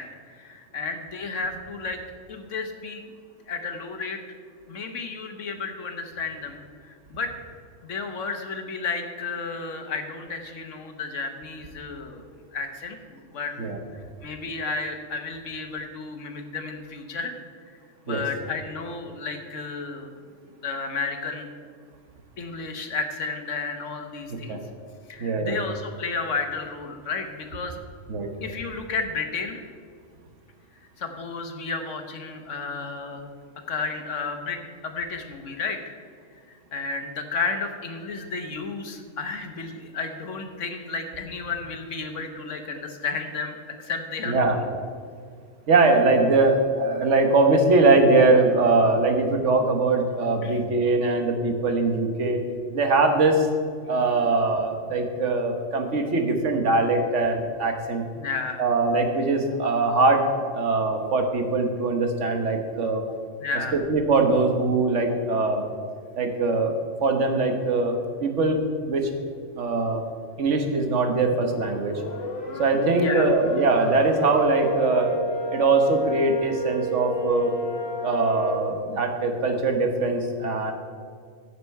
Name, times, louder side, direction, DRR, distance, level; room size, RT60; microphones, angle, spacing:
voice 1, 0.0-2.0 2.3-3.0 3.5-4.4 4.7-6.6 6.8-7.3 7.8-17.4 17.7-17.8 18.1-20.1 20.6-21.5 22.4-24.6 25.1-27.8 28.4-29.6 31.0-33.3 33.7-35.9 36.5-44.6 50.4-50.5 58.2-58.6 63.4-63.8 73.0-73.3, left 4 dB, 70° left, 6 dB, 1.4 m, -32 dB
voice 2, 24.3-24.6 25.2-25.6 28.1-28.3 44.2-44.6 45.7-52.4 52.7-53.5 53.9-58.0 58.6-60.3 60.5-63.0 63.7-65.6 66.2-66.7 67.0-68.6 68.9-69.1 69.5-70.0 70.4-72.0 72.6-75.2 75.5-77.5 78.0-80.7, right 3 dB, 65° right, 5 dB, 1.5 m, -22 dB
Tornado siren in Streamwood IL, 70.9-78.6, equal, 55° left, 1.7 m, -31 dB
15.5 x 6.7 x 4.6 m, 2.1 s
omnidirectional pair, 1.3 m